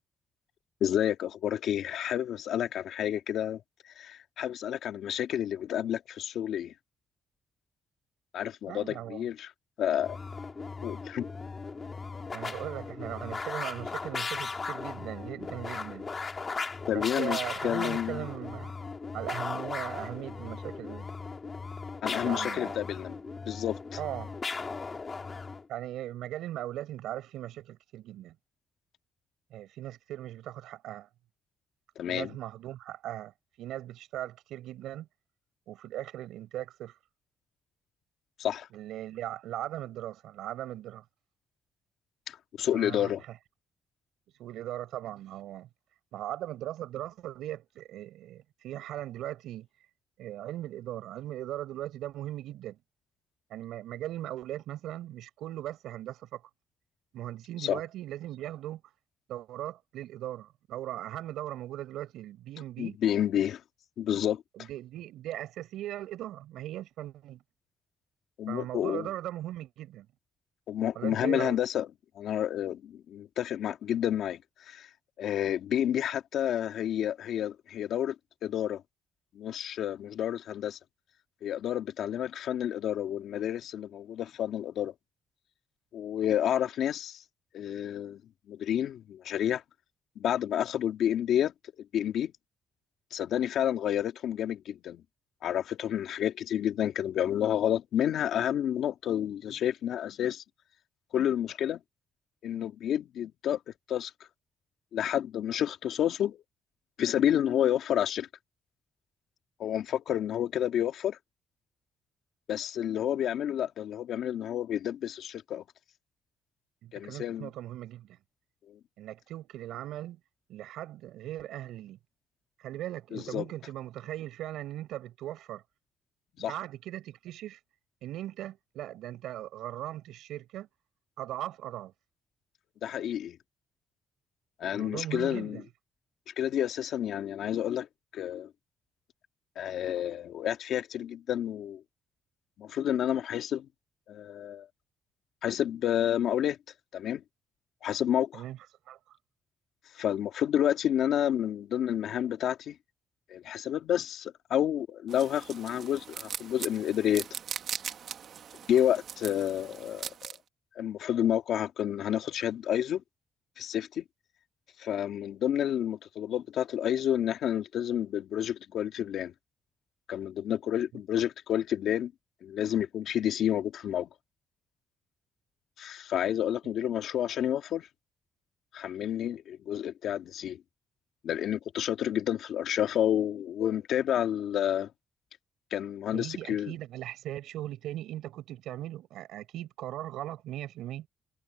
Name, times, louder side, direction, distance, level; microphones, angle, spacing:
voice 1, 0.8-3.6 4.0-6.7 8.3-9.5 9.8-10.2 10.8-11.3 16.9-17.4 17.6-18.3 22.0-23.2 23.5-24.0 32.0-32.3 38.4-38.7 42.3-43.2 57.6-57.8 62.8-63.6 64.0-64.7 68.4-69.1 70.7-71.9 72.2-74.4 74.7-74.9 75.2-78.2 78.4-78.8 79.3-80.8 81.4-84.9 85.9-87.2 87.5-88.2 88.5-89.6 90.2-91.5 91.9-92.3 93.1-95.0 95.4-100.4 101.1-101.8 102.4-103.6 103.9-104.1 104.9-106.4 107.0-108.3 109.6-111.2 112.5-115.6 116.9-117.5 118.7-118.8 123.1-123.4 126.4-126.5 132.8-133.4 134.6-135.6 136.4-137.9 138.1-138.5 139.6-141.8 142.6-143.7 144.1-144.7 145.4-146.6 146.9-147.2 147.8-148.4 150.0-152.8 153.3-157.3 158.7-160.4 160.8-163.0 163.6-164.0 164.8-169.3 170.1-172.1 172.4-174.1 175.8-177.9 178.7-180.6 181.2-184.9 185.7-186.7, left 10 dB, 75° left, 2.1 m, -30 dB
voice 2, 8.7-9.3 12.3-16.1 16.9-18.7 19.1-21.1 22.2-22.7 24.0-24.3 25.7-28.3 29.5-31.1 32.1-35.1 35.7-36.9 38.7-41.0 42.7-43.1 44.4-45.7 46.1-49.7 50.2-52.8 53.5-56.4 57.1-58.8 59.3-63.0 64.5-67.4 68.5-70.1 70.9-71.6 116.8-118.2 119.0-120.2 120.5-122.0 122.6-125.6 126.4-127.6 128.0-130.7 131.2-131.9 134.7-135.7 148.3-148.6 148.9-149.2 186.1-191.1, right 13 dB, 85° right, 5.1 m, -39 dB
sound 1, 10.0-25.6, left 4 dB, 35° left, 2.9 m, -37 dB
sound 2, 155.1-160.4, right 8 dB, 60° right, 1.5 m, -40 dB
cardioid pair, 90°, 0 cm